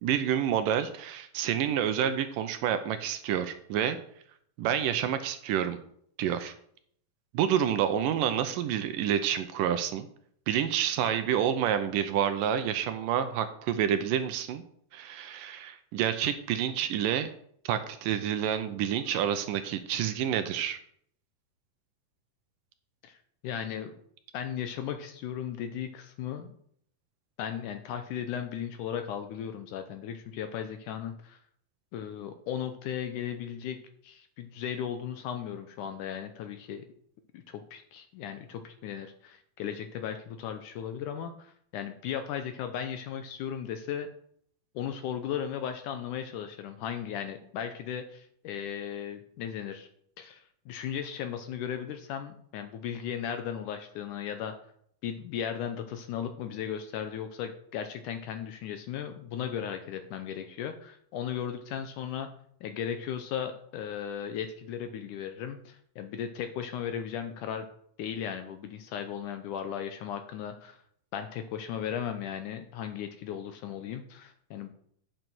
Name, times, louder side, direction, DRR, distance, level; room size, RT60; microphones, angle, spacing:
voice 1, 0.0-4.0 4.6-5.8 6.2-6.5 7.3-10.1 10.5-14.6 14.9-17.3 17.7-20.8, right 9 dB, 75° right, 9 dB, 2.2 m, -28 dB
voice 2, 23.4-23.9 24.3-26.5 27.4-31.4 31.9-36.9 37.3-44.1 44.8-49.9 50.2-54.6 55.0-62.3 62.6-67.7 68.0-70.8 71.1-74.7, left 9 dB, 75° left, 8 dB, 2.0 m, -36 dB
9.0 x 6.7 x 6.1 m, 0.65 s
omnidirectional pair, 4.2 m